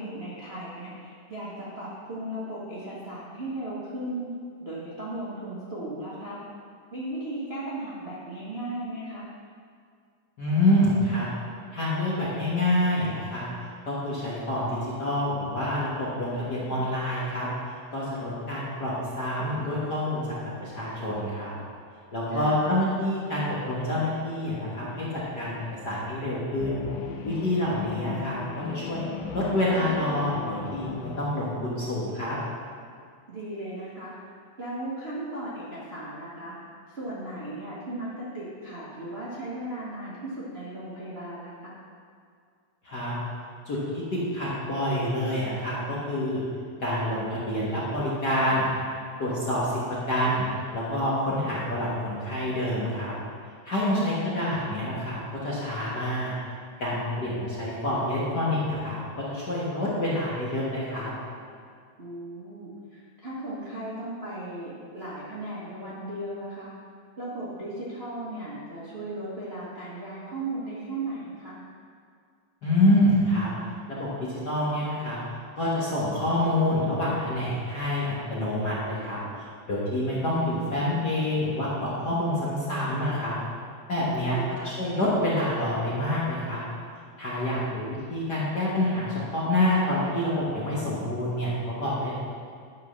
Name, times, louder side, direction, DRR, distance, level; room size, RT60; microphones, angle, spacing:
voice 1, 0.0-4.3 4.6-6.4 6.9-9.3 22.3-22.6 33.3-34.2 34.6-36.5 36.9-41.8 53.9-54.2 62.0-66.7 67.2-71.6 84.2-84.7, right 1 dB, 55° right, -9 dB, 0.6 m, -36 dB
voice 2, 10.4-11.3 11.7-13.5 13.8-17.5 17.9-20.2 20.6-21.5 22.1-25.1 25.3-25.5 25.8-26.8 27.2-29.0 29.3-32.4 42.8-43.1 43.6-46.4 46.8-48.7 49.2-50.5 50.7-53.1 53.6-56.3 56.8-61.1 72.6-73.5 73.9-75.2 75.5-83.3 83.9-86.6 87.2-92.2, left 1 dB, 45° left, -8 dB, 1.3 m, -27 dB
sound 1, 26.5-31.2, left 4 dB, 80° left, 2.3 m, -36 dB
10.5 x 4.8 x 6.3 m, 2.2 s
omnidirectional pair, 3.8 m